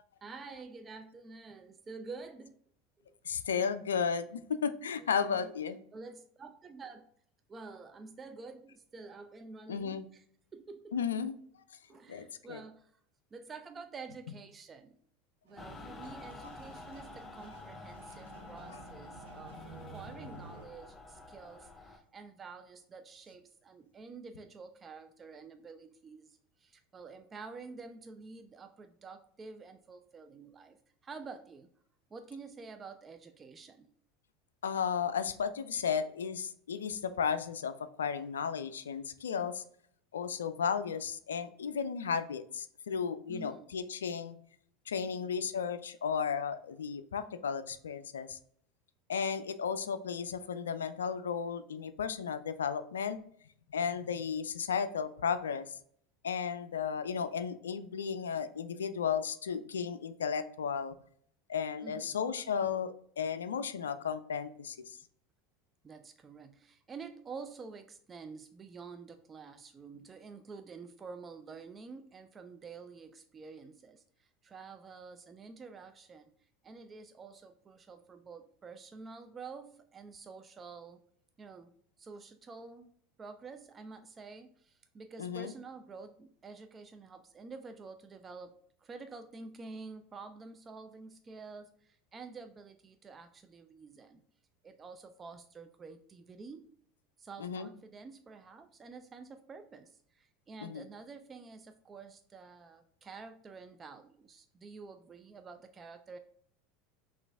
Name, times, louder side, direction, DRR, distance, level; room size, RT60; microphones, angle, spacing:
voice 1, 0.2-2.6 4.9-5.5 5.9-7.1 7.5-10.2 10.5-11.0 11.9-12.9 13.3-15.0 15.4-30.8 31.0-31.7 32.1-33.9 43.3-43.7 45.0-45.3 57.1-57.3 61.8-62.2 65.8-76.3 76.6-81.0 81.4-81.7 82.0-82.9 83.2-94.2 94.6-96.7 97.2-106.2, right 4 dB, 25° right, 7 dB, 0.4 m, -49 dB
voice 2, 3.2-5.8 9.7-10.1 10.9-11.3 12.1-12.6 34.6-39.6 40.1-44.4 44.9-48.4 49.1-53.2 53.7-55.7 56.2-60.9 61.5-65.0 85.2-85.5 97.4-97.7 100.6-100.8, left 6 dB, 75° left, 12 dB, 0.3 m, -34 dB
sound 1, 15.5-20.6, right 3 dB, 70° right, 0.7 m, -53 dB
Mechanical fan, 15.6-22.0, left 2 dB, 15° left, 0.7 m, -49 dB
5.9 x 2.5 x 3.3 m, 0.63 s
figure-of-eight pair, 75°, 0 cm